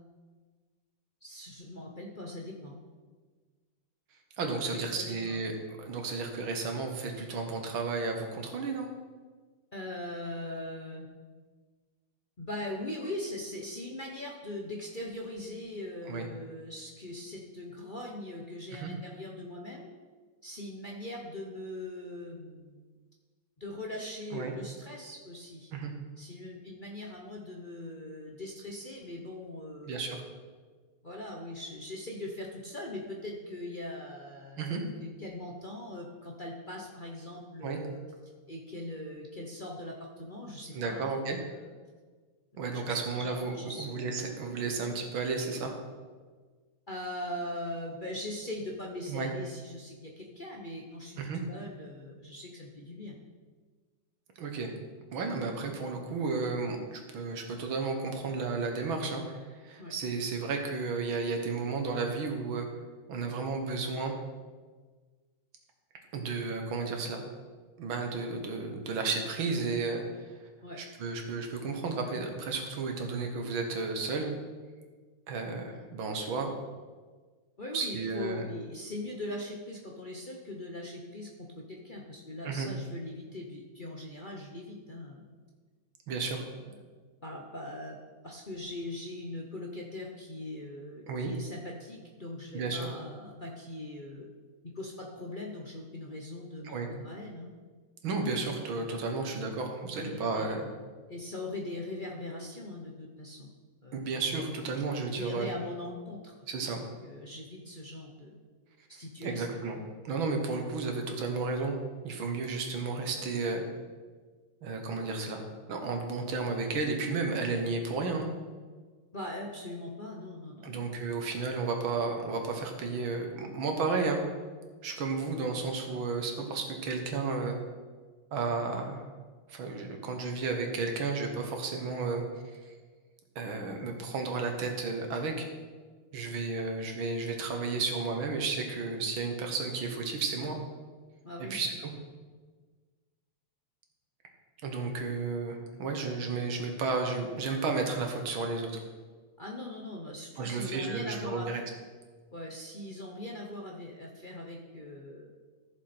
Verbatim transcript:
Je m'en rappelle pas, ça dépend. Ah donc ça veut dire que c'est donc ça veut dire que récemment, vous faites plutôt un bon travail à vous contrôler, non? Heu, bah, oui, oui, c'est c'est c'est une manière de d'extérioriser, Oui. heu, ce que cette grogne que j'ai à Mmh mh. l'intérieur de moi-même. C'est une manière de me, mmh, de relâcher, heu, Ouais. le stress aussi. Mmh mh. C'est une une manière à moi de me déstresser, mais bon, Bien heu, sûr. voilà, oui, je j'essaye de le faire toute seule, mais peut-être qu'il y a Mmh mh. que qu'elle m'entend, heu, quand elle passe par exemple, Oui. heu et qu'elle, heu, qu'elle sort de l'appartement, je sais pas, D'accord, OK. heu heu, Ouais, je donc à ce sais moment-là, je vous je vous laissez vous laissez un petit peu aller, c'est ça? Heu, bah, j'essaye de pas me laisser Ouais. aller si je sais qu'il y a quelqu'un, mais quand je suis Mmh toute mh. seule, heu, je sais que ça me fait du bien. OK. Ouais, non, mais après pour le coup, hem, je peux je peux totalement comprendre la la démarche, hein. Ouais. C'est c'est vrai qu'il y a il y a des moments dans la vie où, heu, on a vraiment besoin de, heu, comment dire cela? Ben, de de de lâcher prise et heu, Ouais. je peux je peux je peux comprendre. Après après surtout étant donné que vous êtes, heu, seule, heu, bah, en soi, Oui, oui, il c'est, faut heu i c'est mieux de lâcher prise quand on est seul que de lâcher prise contre quelqu'un parce que là, mmh mh, ça, je veux l'éviter. Puis puis en général, je l'évite, hein, bien sûr. heu, pas pas parce que j'ai j'ai une colocataire qui est, heu, Oui, qui est sympathique, donc je vais bien sûr. pas enfin qui est, heu, qui cause pas de problème, donc j'ai aucune raison de m'en Oui. prendre à elle, hein. Non, bien sûr, to totalement, je suis d'accord. Vous allez pas, heu Et ça aurait des réverbérations, hein, de toute façon, heu, bien sûr, totalement, je veux ça dire, heu, irait à mon encontre, c'est ça, donc heu, j'évite ce genre de situation. exactement. Non, non, mais pour le coup, vous avez totalement raison. Il vaut mieux justement rester, heu heu, comment dire cela? En en de bons termes avec elle et puis même elle, elle n'y est pour rien, hein. Bah, absolument pas, non, non, non. Donc heu, au final, on va pas on va pas faire payer, heu m moi pareil, hein. Je suis comme vous dans le sens où, heu, c'est pas parce que quelqu'un, heu, a enfin je quand je vis avec quelqu'un, je vais pas forcément, heu heu, me prendre la tête, heu, avec. Je vais, heu, je vais je vais travailler sur moi-même et je sais que s'il y a une personne qui est fautive, c'est moi Ah et oui. puis c'est tout. Donc heu, ouais, je je mets je mets pas je j'aime pas mettre la faute sur les autres. Ah non, non, non, bah, Quand surtout je le s'ils fais, ont je rien à je le voir à f regrette. ouais, s'ils ont rien à voir ave à faire avec, heu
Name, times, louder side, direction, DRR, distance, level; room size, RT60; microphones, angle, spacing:
voice 1, 1.2-2.8 4.6-5.4 9.7-11.1 12.4-19.9 20.4-22.8 23.6-25.7 26.2-30.5 31.0-38.0 38.5-41.7 42.5-43.9 46.9-53.1 59.8-59.9 70.6-70.8 77.6-85.2 86.3-86.4 87.2-88.0 88.2-94.3 94.7-97.5 99.9-100.6 101.1-103.5 103.8-104.0 104.9-106.3 106.8-108.3 108.9-109.6 119.1-121.0 141.2-141.6 149.4-151.5 152.3-155.3, left 1 dB, 40° left, -1 dB, 0.7 m, -41 dB
voice 2, 4.4-5.5 5.8-8.9 16.1-16.3 18.7-18.9 24.3-24.5 25.7-25.9 29.9-30.2 34.6-34.8 37.6-37.8 40.7-41.4 42.6-45.8 49.1-49.3 51.2-51.4 54.4-54.7 55.1-62.7 63.1-64.2 66.1-67.2 67.8-70.0 70.8-74.3 75.3-76.5 77.7-78.5 82.4-82.7 86.1-86.4 91.1-91.3 92.5-92.9 96.6-96.9 98.0-100.7 103.9-105.5 106.5-106.8 108.9-109.8 110.0-111.8 112.0-113.6 114.6-115.4 115.7-118.3 120.6-124.2 124.8-127.6 128.3-129.0 129.5-132.2 132.7-132.8 133.4-135.5 136.1-140.6 141.4-141.9 144.6-148.8 150.4-151.6, right 4 dB, 70° right, 3 dB, 2.1 m, -33 dB
14.0 x 7.0 x 4.4 m, 1.4 s
omnidirectional pair, 2.3 m